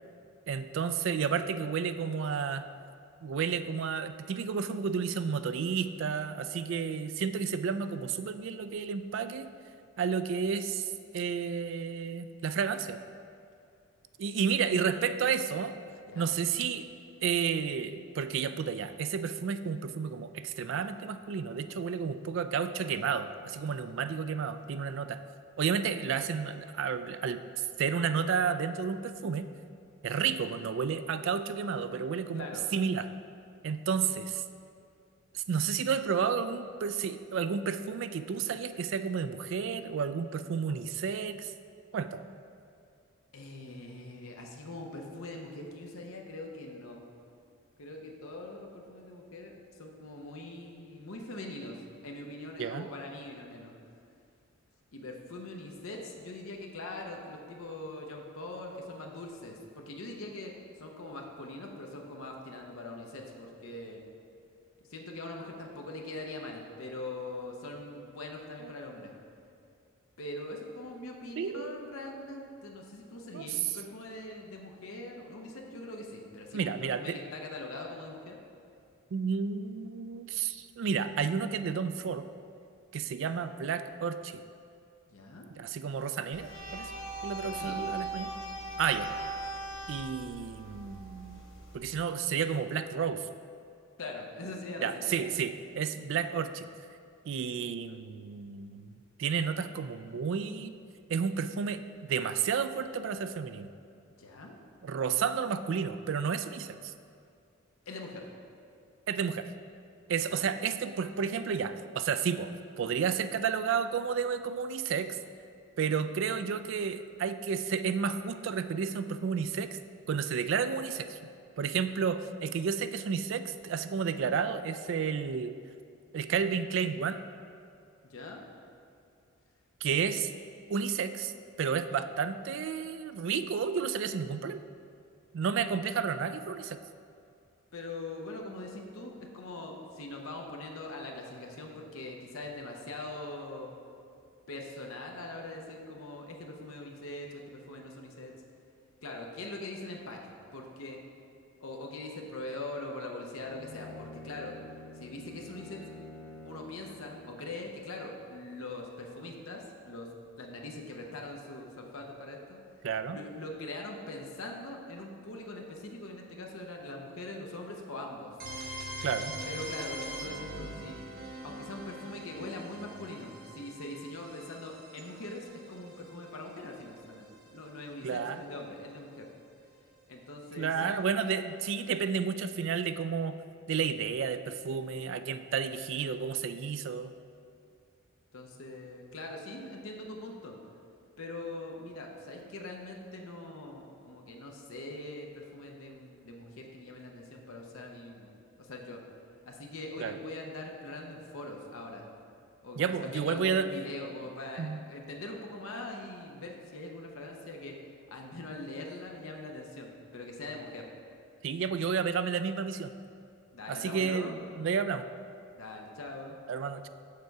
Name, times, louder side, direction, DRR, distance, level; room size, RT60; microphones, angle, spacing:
voice 1, 0.5-2.7 3.2-9.5 10.0-13.0 14.2-15.7 16.2-16.8 17.2-25.2 25.6-29.5 30.0-32.5 32.7-33.1 33.6-34.4 35.3-41.5 41.9-42.2 52.6-52.9 68.6-68.7 71.4-71.8 73.2-73.5 76.5-77.2 79.1-82.3 82.9-84.4 85.6-86.9 87.2-88.3 88.8-89.1 89.9-91.4 91.7-93.2 94.8-96.7 97.3-98.9 99.2-100.7 101.1-103.7 104.8-106.9 109.1-109.5 110.1-112.5 112.8-115.2 115.8-119.8 120.1-121.2 121.6-125.5 126.1-127.2 129.8-130.3 130.7-131.3 131.6-134.6 135.3-136.8 162.8-163.2 169.0-169.3 178.0-178.4 180.6-183.4 183.7-187.1 200.0-200.1 202.8-203.7 204.6-204.8 211.4-212.9 213.7-215.0 216.5-216.9, right 6 dB, 60° right, 11 dB, 0.3 m, -31 dB
voice 2, 32.3-32.7 43.3-47.0 47.8-49.5 49.8-53.7 54.9-60.5 60.8-64.0 64.9-69.1 70.2-78.4 85.1-85.5 87.4-87.8 94.0-95.2 104.2-104.6 107.9-108.3 110.3-110.4 128.0-128.5 137.7-143.8 144.5-148.3 149.0-151.0 151.6-154.5 154.9-155.8 156.4-160.1 160.4-162.6 163.1-168.3 169.5-171.0 171.4-179.3 180.1-181.0 188.3-190.5 191.2-198.3 198.6-199.0 199.4-202.1 202.6-207.8 208.1-210.9 213.5-214.4 215.5-216.4, left 2 dB, 85° left, 1 dB, 0.8 m, -42 dB
sound 1, 86.3-91.8, right 3 dB, 65° left, 1.2 m, -39 dB
Bowed string instrument, 153.4-157.6, left 1 dB, 10° left, 0.7 m, -48 dB
sound 2, 168.4-178.1, right 1 dB, 45° right, 1.0 m, -43 dB
6.6 x 4.7 x 6.6 m, 2.4 s
head